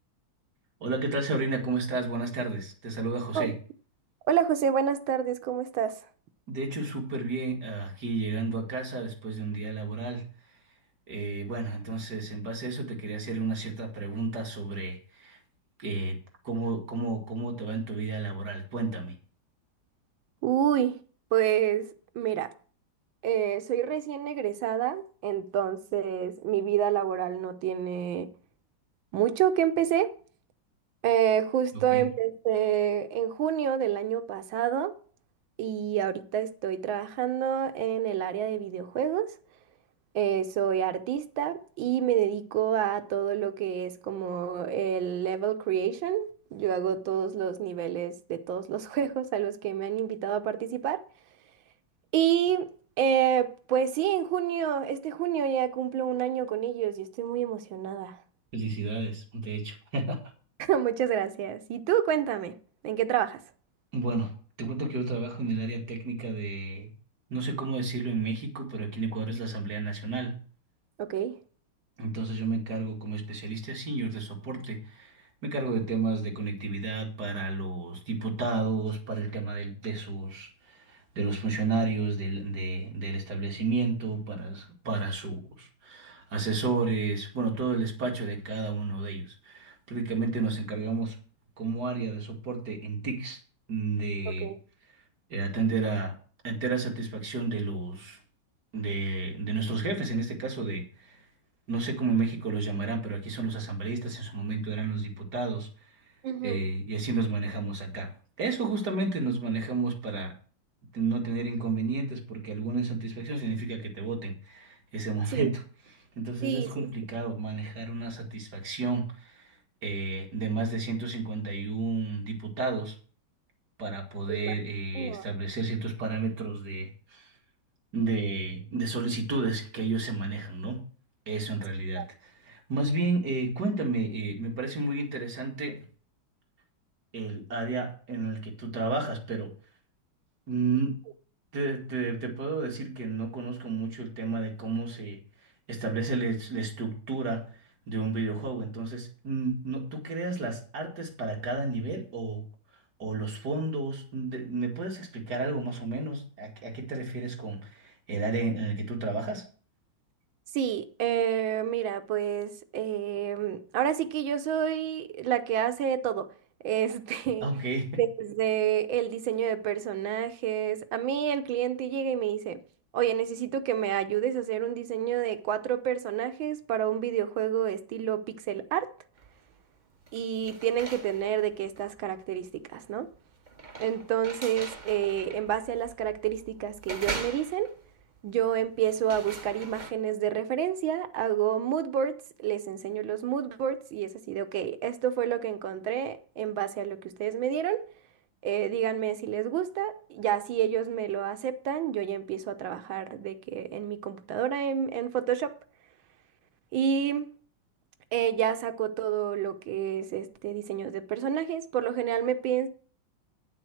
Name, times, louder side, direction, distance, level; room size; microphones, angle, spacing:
voice 1, 0.8-3.5 6.5-10.2 11.1-15.4 15.8-16.2 16.4-19.1 31.9-32.0 58.5-60.2 63.9-64.3 64.6-66.9 67.3-70.4 72.0-91.2 91.6-93.4 93.7-94.5 95.3-96.1 96.4-98.2 98.7-101.2 101.7-105.7 106.4-110.3 110.9-115.6 116.2-119.6 119.8-123.0 123.8-127.3 127.9-130.8 131.3-135.8 137.1-139.5 140.5-141.0 141.5-145.2 145.7-147.5 147.9-152.4 153.0-159.4 167.4-168.0, right 3 dB, 55° right, 2.7 m, -31 dB
voice 2, 4.3-6.0 20.4-21.0 21.3-21.9 22.1-22.5 23.2-28.3 29.1-30.1 31.0-34.9 35.6-39.4 40.1-51.0 52.1-52.7 53.0-58.2 60.6-62.6 62.8-63.4 71.0-71.4 94.3-94.5 106.2-106.6 115.3-115.5 116.4-116.9 124.3-124.5 124.9-125.3 131.9-132.1 160.5-166.3 166.6-167.5 168.0-172.6 172.9-178.9 180.1-183.1 183.8-187.7 188.2-197.9 198.4-205.6 206.7-207.3 208.1-212.7, right 10 dB, 80° right, 1.6 m, -28 dB
sound 1, 179.2-179.6 180.0-189.9, right 4 dB, 30° right, 0.9 m, -42 dB
9.1 x 7.7 x 6.3 m
omnidirectional pair, 2.1 m